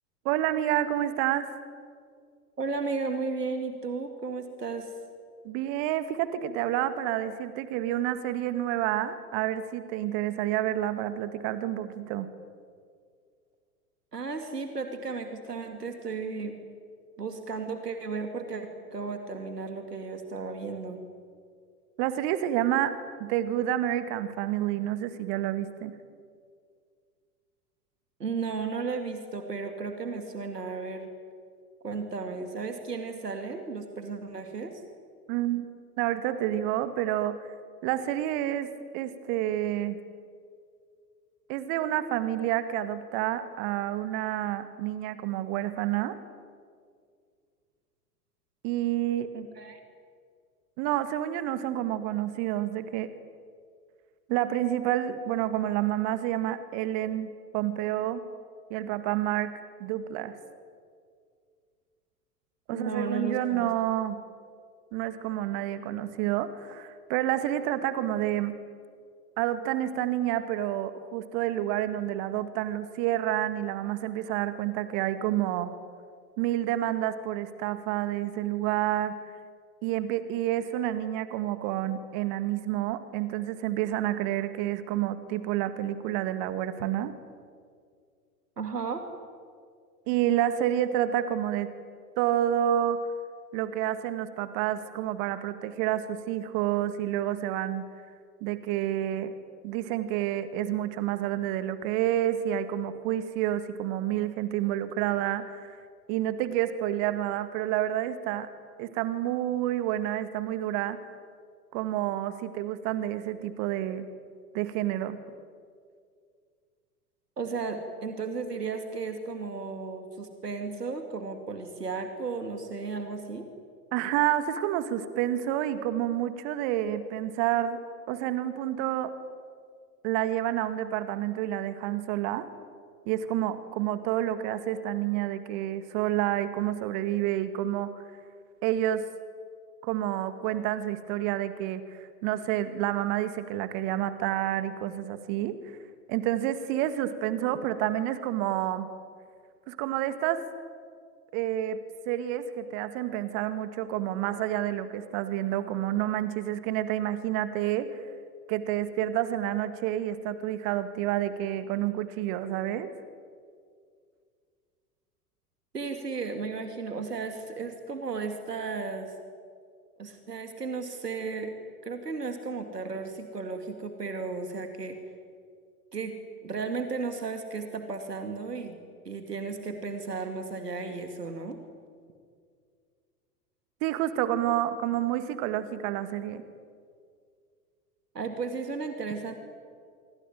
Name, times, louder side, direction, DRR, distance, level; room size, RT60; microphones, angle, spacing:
voice 1, 0.3-1.5 5.4-12.3 22.0-25.9 35.3-37.4 37.8-38.7 38.9-40.0 41.5-46.2 48.6-49.3 50.8-53.1 54.3-58.2 58.7-59.5 59.8-60.3 62.7-64.2 64.9-68.5 69.4-75.7 76.4-79.2 79.8-87.1 90.1-91.7 92.2-93.0 93.5-97.8 98.4-99.3 99.6-105.7 106.1-108.5 108.8-111.0 111.7-114.1 114.5-115.2 123.9-127.8 128.1-129.1 130.0-132.5 133.1-137.9 138.6-139.1 139.8-145.6 146.1-148.9 149.7-150.4 151.3-151.8 152.1-157.9 158.5-162.9 183.8-186.4, right 12 dB, 45° right, 11 dB, 2.0 m, -29 dB
voice 2, 2.6-4.9 14.1-16.6 17.2-21.0 28.2-31.1 31.8-34.8 49.3-49.8 62.7-63.7 88.6-89.0 117.4-123.5 165.7-169.1 170.0-171.5 171.8-175.0 175.9-176.2 176.4-178.8 179.0-181.6 188.1-189.3, right 4 dB, 80° right, 6 dB, 2.7 m, -34 dB
27.0 x 23.5 x 9.2 m, 2.1 s
figure-of-eight pair, 90°, 47 cm